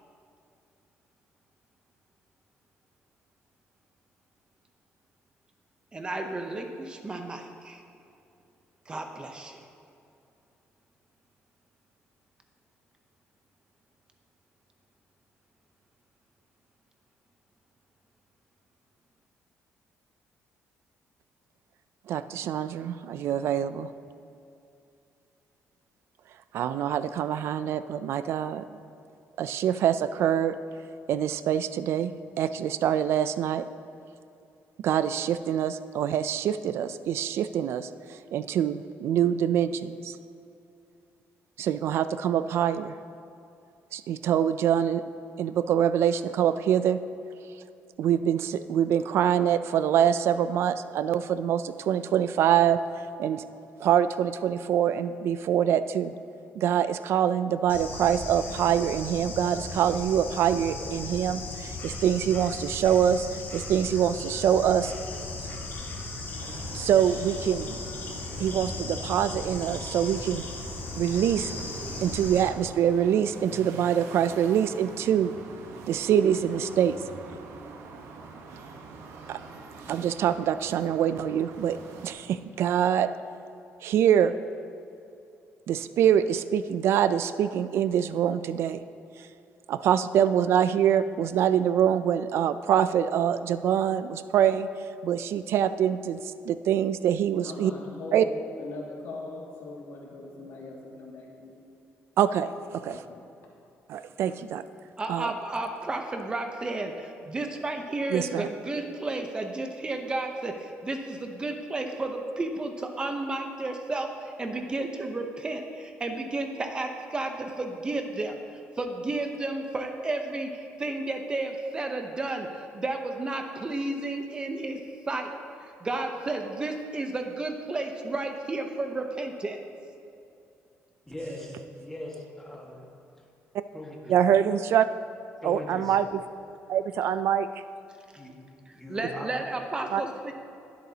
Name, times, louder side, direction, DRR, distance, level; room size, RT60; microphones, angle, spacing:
voice 1, 5.9-7.8 8.9-9.6 105.0-118.4 118.8-124.8 125.1-125.3 125.6-129.6 138.9-140.3, right 2 dB, 20° right, 4 dB, 0.7 m, -32 dB
voice 2, 22.1-23.9 26.5-28.6 29.4-30.6 31.1-32.1 32.4-33.6 34.8-40.2 41.6-43.0 43.9-45.0 45.4-47.0 48.0-52.8 53.2-53.4 53.8-56.1 56.6-63.3 63.5-64.9 66.7-67.7 68.4-70.4 71.0-71.5 72.0-75.3 75.9-77.0 79.3-79.4 79.9-81.8 82.0-83.1 83.8-84.4 85.7-88.8 89.7-94.7 95.0-97.7 98.1-98.2 102.2-103.0 103.9-104.6 105.1-105.3 108.1-108.5 134.1-134.8 135.4-136.2 136.7-137.5 139.9-140.0, right 9 dB, 65° right, 12 dB, 0.3 m, -25 dB
Bird / Insect, 57.7-72.4, left 3 dB, 50° left, 1.9 m, -37 dB
sound 1, 66.4-82.1, right 4 dB, 90° right, 1.1 m, -44 dB
voice 3, 97.4-101.6 102.9-103.2, left 3 dB, 70° left, -2 dB, 2.1 m, -41 dB
voice 4, 131.1-132.8 133.7-134.1 135.4-136.0 138.2-138.4 138.7-139.3, left 1 dB, 10° left, -2 dB, 1.6 m, -40 dB
21.0 x 8.1 x 2.8 m, 2.6 s
cardioid pair, 150°, 5 cm